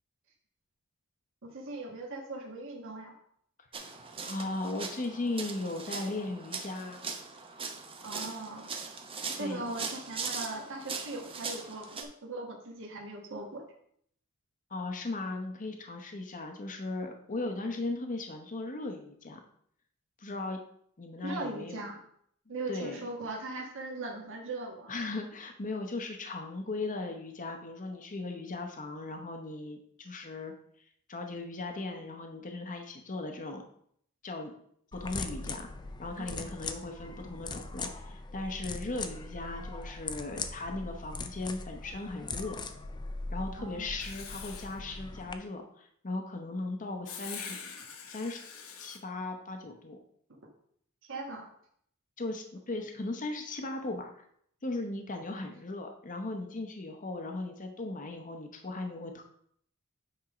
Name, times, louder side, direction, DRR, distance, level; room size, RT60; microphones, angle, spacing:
voice 1, 1.4-3.1 8.0-8.7 9.3-13.6 21.2-22.0 22.5-24.9 36.2-36.4 43.6-43.9 51.1-51.5, right 2 dB, 60° right, 0 dB, 1.5 m, -39 dB
sound 1, 3.7-12.0, right 5 dB, 25° right, 0.8 m, -40 dB
voice 2, 4.2-7.0 9.4-9.7 14.7-19.4 20.2-20.6 21.0-21.8 22.7-23.0 24.9-30.5 31.1-33.6 34.2-34.5 34.9-35.7 36.0-42.6 43.3-47.6 48.0-48.4 48.8-50.0 52.2-54.2 54.6-59.2, left 2 dB, 35° left, 4 dB, 0.8 m, -37 dB
sound 2, 34.9-45.3, left 3 dB, 20° left, 0.5 m, -40 dB
Writing, 44.0-44.8 47.1-49.0, left 6 dB, 65° left, 1.0 m, -44 dB
8.7 x 3.6 x 5.0 m, 0.66 s
head